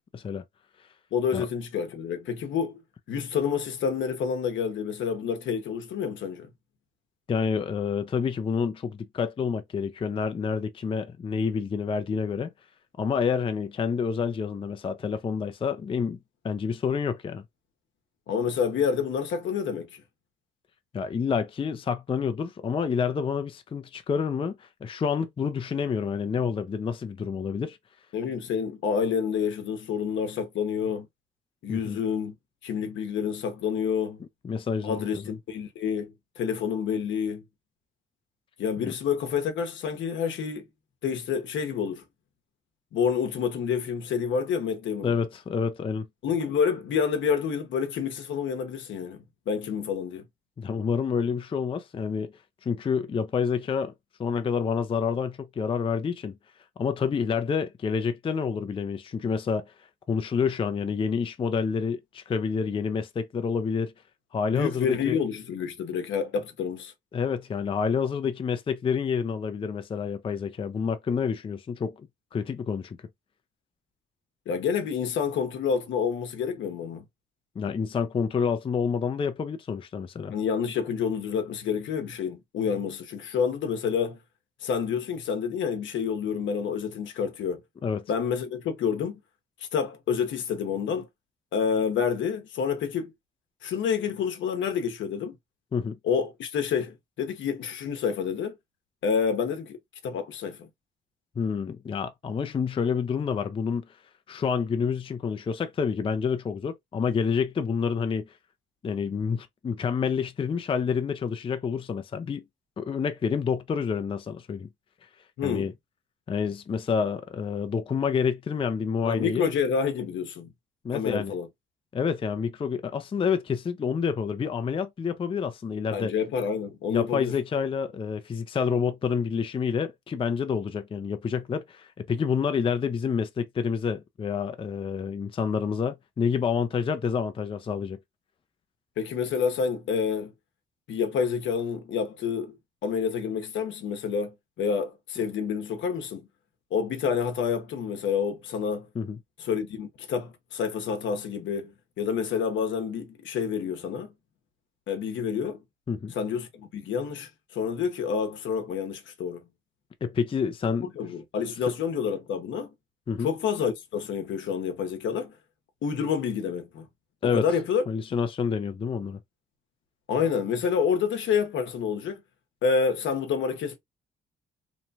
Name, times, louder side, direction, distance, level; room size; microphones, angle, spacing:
voice 1, 1.1-2.8 3.1-6.5 18.3-20.0 28.1-31.1 31.6-32.3 32.6-34.2 34.8-37.4 38.6-40.6 41.0-42.0 42.9-45.2 46.2-50.2 64.5-66.9 74.5-77.1 80.3-84.2 84.6-87.6 88.1-89.2 89.7-91.1 91.5-93.1 93.6-95.4 96.0-98.6 99.0-99.8 100.0-100.7 115.4-115.7 119.0-120.5 120.9-121.5 125.9-127.3 139.0-140.3 140.9-142.6 142.8-146.3 146.7-148.9 149.4-154.1 154.9-155.6 156.1-159.4 161.0-162.7 163.2-165.3 165.8-166.9 167.3-167.8 170.1-172.2 172.6-173.8, left 6 dB, 75° left, 0.9 m, -28 dB
voice 2, 7.3-12.5 13.0-16.2 16.4-17.4 20.9-27.8 31.7-32.0 34.4-35.3 45.0-46.1 50.6-52.3 52.6-53.9 54.2-56.4 56.8-59.7 60.1-63.9 64.3-65.2 67.1-72.0 72.3-73.0 77.6-80.3 87.8-88.1 95.7-96.0 101.4-103.8 104.3-108.3 108.8-112.4 112.8-114.7 115.4-115.7 116.3-119.5 120.8-121.3 121.9-126.1 126.9-138.0 149.0-149.2 155.9-156.1 160.0-160.9 163.1-163.3 167.2-167.5 167.9-169.2, left 6 dB, 25° left, 0.4 m, -28 dB
3.0 x 2.2 x 2.7 m
cardioid pair, 90°, 20 cm